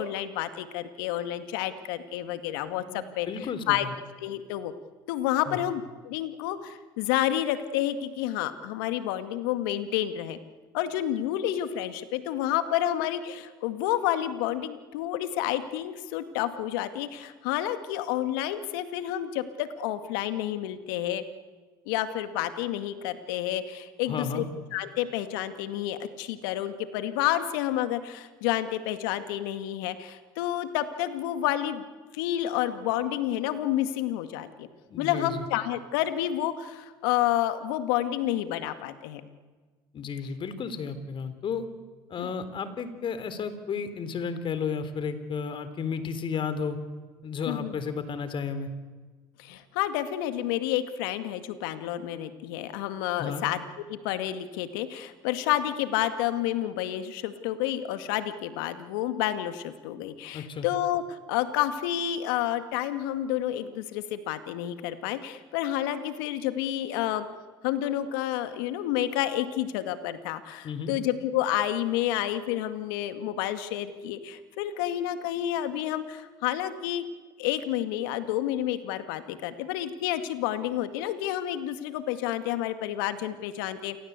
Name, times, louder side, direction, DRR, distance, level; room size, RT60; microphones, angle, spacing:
voice 1, 0.0-3.3 3.7-3.9 4.2-4.7 5.1-10.4 10.7-21.2 21.9-24.4 24.7-31.8 32.1-34.7 35.0-39.2 42.2-42.3 47.5-47.8 49.4-53.6 53.9-67.3 67.6-77.0 77.4-84.0, left 12 dB, 80° left, 10 dB, 2.1 m, -29 dB
voice 2, 2.9-4.0 5.5-5.6 24.1-24.5 34.9-35.5 39.9-41.7 42.1-46.8 47.2-48.7 53.2-53.5 60.3-60.7 70.6-70.9, left 6 dB, 45° left, 12 dB, 3.7 m, -33 dB
29.5 x 23.0 x 8.3 m, 1.4 s
hypercardioid pair, 75°, 11 cm